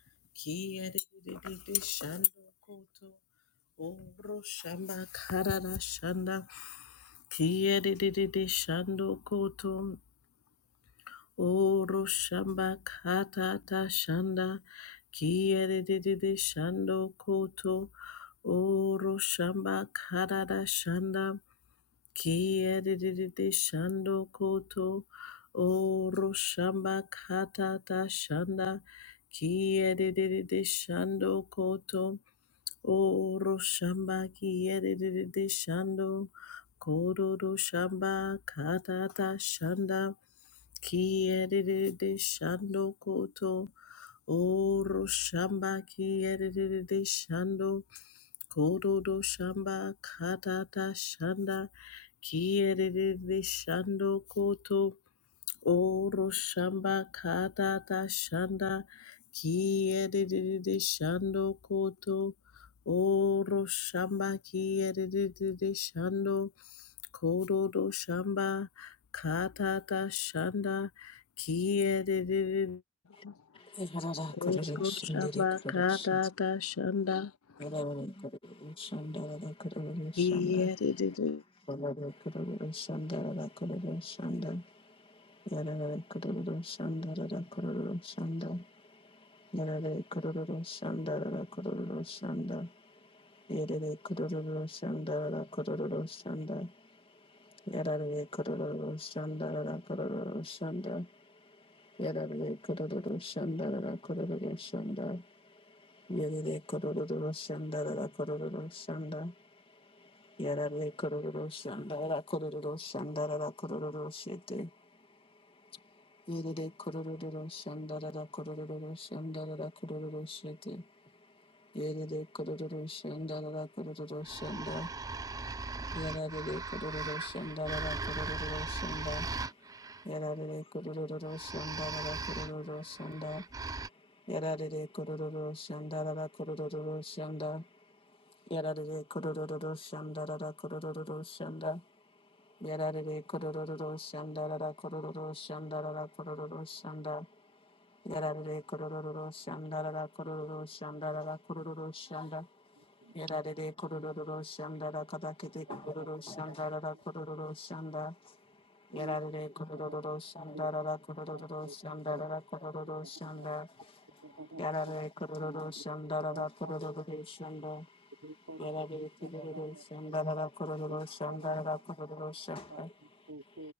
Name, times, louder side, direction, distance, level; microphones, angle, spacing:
voice 1, 0.4-3.2 3.8-10.0 11.1-21.4 22.2-32.2 32.8-40.2 40.8-48.0 48.5-55.0 55.6-62.3 62.9-66.9 67.2-72.8 73.2-73.4 74.4-77.7 80.2-81.4, left 6 dB, 70° left, 0.5 m, -32 dB
voice 2, 73.5-76.2 77.6-80.7 81.7-141.9 142.2-168.1 168.6-172.9, left 1 dB, 25° left, 2.4 m, -38 dB
sound 1, 124.2-130.0 131.2-133.9, right 3 dB, 15° right, 0.5 m, -39 dB
voice 3, 152.8-153.1 155.7-156.1 156.7-157.0 158.9-159.2 159.7-160.0 160.5-160.7 161.3-162.3 163.0-163.5 164.2-165.0 165.7-165.8 166.2-166.7 168.2-170.3 170.9-171.0 171.3-171.8 172.7-173.7, right 2 dB, 70° right, 3.4 m, -49 dB
head